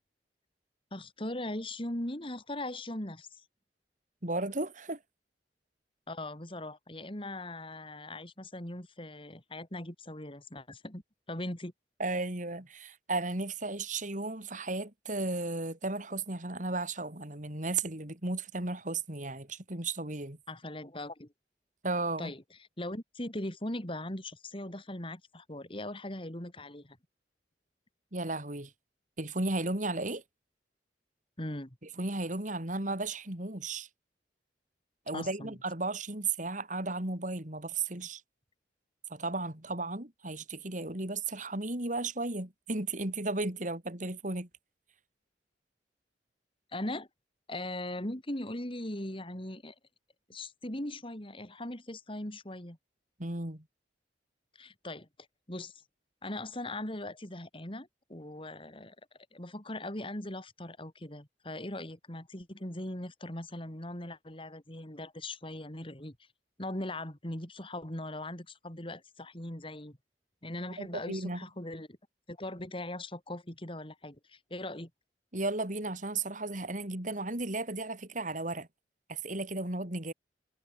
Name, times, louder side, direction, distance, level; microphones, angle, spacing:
voice 1, 0.9-3.3 6.1-11.0 11.3-11.7 20.5-21.3 22.2-22.4 22.8-27.0 31.4-31.8 35.1-35.5 46.7-47.1 47.5-49.7 50.3-52.8 54.6-55.1 55.5-55.8 56.2-58.9 59.3-66.2 66.6-70.0 70.4-72.0 72.3-74.9, left 1 dB, 30° left, 3.5 m, -40 dB
voice 2, 4.2-5.0 12.0-20.4 21.8-22.3 28.1-28.7 29.2-30.2 32.0-33.9 35.1-38.2 39.1-44.5 53.2-53.6 70.8-71.4 75.3-78.7 79.1-80.1, right 2 dB, 45° right, 3.7 m, -34 dB
head